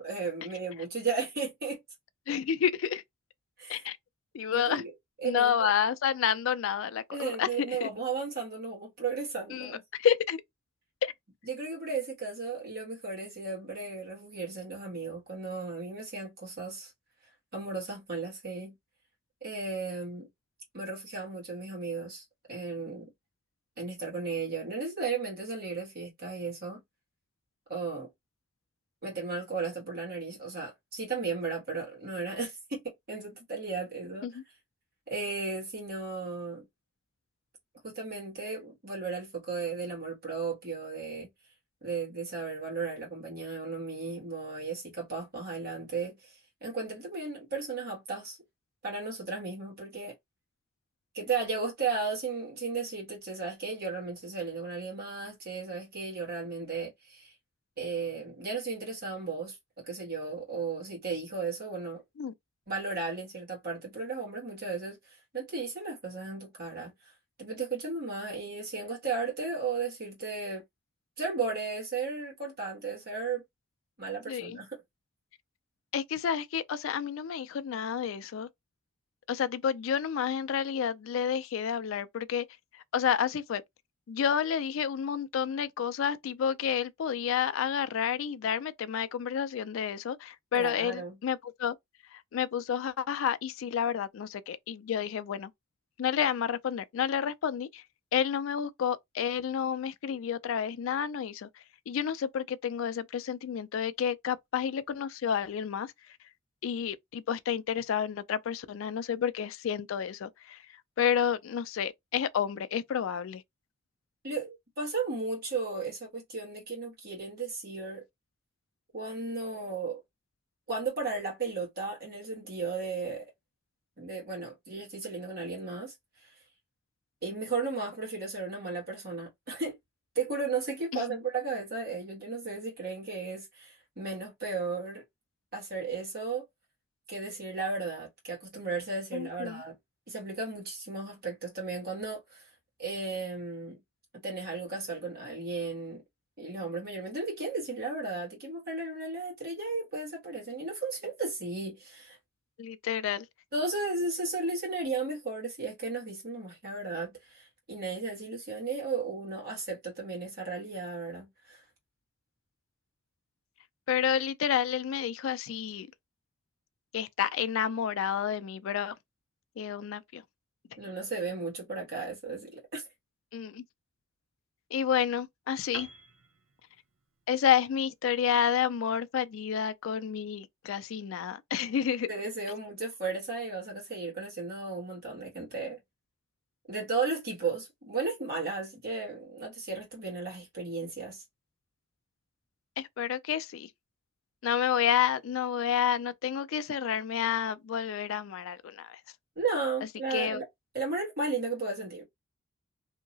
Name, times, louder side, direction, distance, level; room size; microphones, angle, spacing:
voice 1, 0.0-1.8 3.6-3.9 4.5-4.9 5.2-5.5 7.1-9.8 11.5-16.9 17.5-18.7 19.4-20.3 20.7-23.1 23.8-26.8 27.7-28.1 29.0-34.3 35.1-36.6 37.8-41.3 41.8-48.4 48.8-50.1 51.1-57.3 57.8-62.0 62.7-66.9 67.4-70.6 71.2-73.4 74.0-74.8 90.5-91.2 114.2-118.0 118.9-120.0 120.7-123.2 124.0-125.9 126.2-126.3 127.2-129.8 130.1-135.0 135.5-136.4 137.1-139.7 140.1-142.5 142.8-143.8 144.2-146.0 146.4-152.2 153.5-161.6 170.8-172.9 182.1-185.8 186.7-191.2 199.4-200.4 200.7-202.0, right 4 dB, 50° right, 1.5 m, -35 dB
voice 2, 2.3-3.0 3.7-4.0 4.3-4.8 5.2-7.9 9.5-10.4 11.0-11.1 34.2-34.4 62.2-62.3 74.3-74.6 75.9-78.5 79.3-82.4 82.7-83.6 84.1-91.8 92.1-95.5 96.0-97.8 98.1-101.5 101.9-105.9 106.6-110.6 111.0-113.4 130.9-131.0 139.1-139.6 152.6-153.3 163.9-165.9 166.9-168.9 169.6-170.2 173.3-173.6 174.7-175.9 177.3-182.1 192.8-193.7 194.4-199.0 200.1-200.4, left 8 dB, 75° left, 0.3 m, -30 dB
Piano, 175.7-179.7, right 3 dB, 75° right, 0.6 m, -48 dB
2.8 x 2.6 x 2.7 m
head